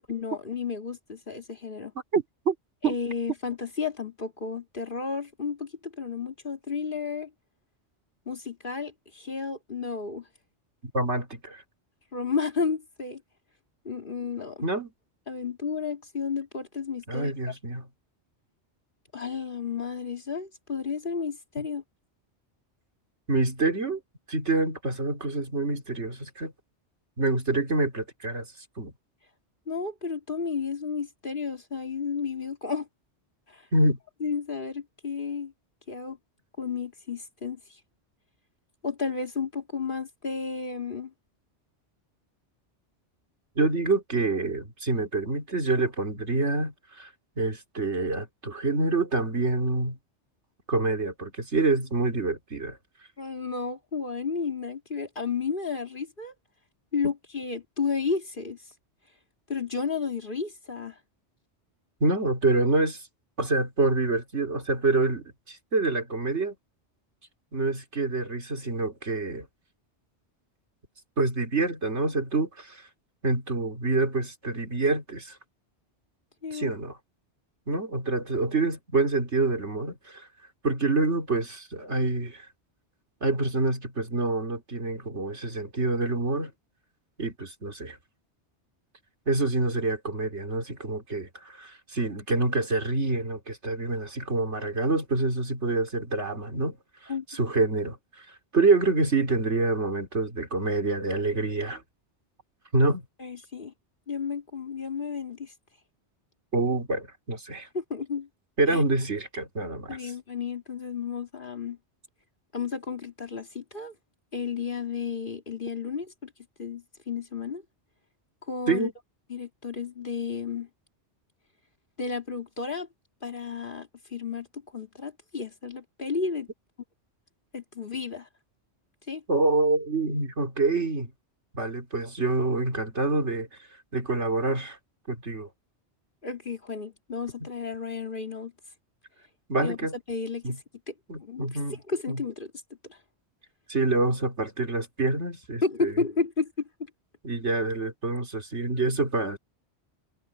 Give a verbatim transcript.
No, ni me gusta esa- ese género. Eh, fantasía tampoco. Terror un poquito, pero no mucho. Thriller. Musical. Hell no. Romántica. Romance. mm, No. ¿No? Aventura, acción, deportes, Ay, misterio. Dios mío. A la madre, ¿sabes? Podría ser misterio. ¿Misterio? Sí te han pasado cosas muy misteriosas, Kat. Me gustaría que me platicaras así como... No, pero toda mi vida es un misterio. O sea, he vivido como Mm, sin saber qué, qué hago con mi existencia. O tal vez un poco más de... mm, Yo digo que, si me permites, yo le pondría este a tu género también comedia, porque si eres muy divertida. No, Juan, ni nada que ver. A mí me da risa lo que tú dices, pero yo no doy risa. No, pero no es, o sea, por divertido, o sea, pero el chiste de la comedia no es que dé risa, sino que pues divierta, ¿no? O sea, tú en tu vida pues te diviertes, ¿sí Sí, o no? ¿No? O tratas, o tienes buen sentido del humor, porque luego pues hay, hay personas que pues no, no tienen como ese sentido del humor y pues no sé, eso sí no sería comedia, ¿no? Así como que, sí, que nunca se ríen o que está, viven así como amargados, pues eso sí podría ser drama, ¿no? Su género. Pero yo creo que sí tendría momentos de comedia, de alegría, ¿no? ay, sí, ya me, com- ya me vendiste. Uh, bueno, no sé. Era un decir, Kat, nada Está bien, más. Fanny, entonces vamos a, mm, vamos a concretar la cita el día de, el día lunes, porque este es fin de semana, con Sí, los directores de, de la productora para firmar tu contrato y hacer la peli de, de tu vida, ¿sí? oh, ok. Vale, pues yo encantado de, de colaborar contigo. Ok, Juani, vamos a traer a Ryan Reynolds y Vale, vamos Kat. a pedirle que se quite Ujú, cinco ujú. centímetros de estatura. Sí, le vamos a partir las piernas, este, y ya le podemos hacer un yeso para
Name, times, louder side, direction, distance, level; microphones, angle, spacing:
voice 1, 0.0-1.9 2.8-7.3 8.3-10.3 12.1-13.2 13.8-14.7 15.3-17.3 19.1-21.8 29.7-32.9 33.5-33.6 34.2-35.5 35.9-36.2 36.6-37.6 38.8-41.1 53.2-56.3 56.9-58.6 59.5-61.0 76.4-76.7 97.1-97.2 103.2-103.7 104.1-105.5 107.7-108.3 108.7-108.8 109.9-111.8 112.5-113.9 114.3-116.3 116.6-117.6 118.5-118.9 119.3-120.7 122.0-122.9 123.2-124.5 124.7-126.5 127.5-128.3 129.1-129.2 136.2-138.5 139.6-139.8 140.1-140.6 140.9-141.5 141.9-142.5 142.9-143.0 145.6-146.7, left 5 dB, 50° left, 2.6 m, -32 dB
voice 2, 2.1-2.6 2.8-3.0 10.9-11.6 14.6-14.9 17.1-17.9 23.3-24.0 24.3-26.5 27.2-28.5 28.8-28.9 33.7-34.0 43.6-47.1 47.4-50.0 50.7-52.8 62.0-63.0 63.4-66.6 67.5-69.5 71.2-72.9 73.2-75.4 76.5-77.0 77.7-80.3 80.6-82.5 83.2-86.5 87.2-88.0 89.3-96.8 97.0-98.3 98.5-101.8 102.7-103.0 106.5-107.7 108.6-110.0 118.7-118.9 129.3-131.1 131.5-133.5 133.9-134.8 135.1-135.5 137.4-137.5 139.5-139.9 140.4-140.6 141.1-141.8 142.1-142.2 143.7-145.9 147.2-149.4, right 3 dB, 80° right, 3.6 m, -26 dB
omnidirectional pair, 1.2 m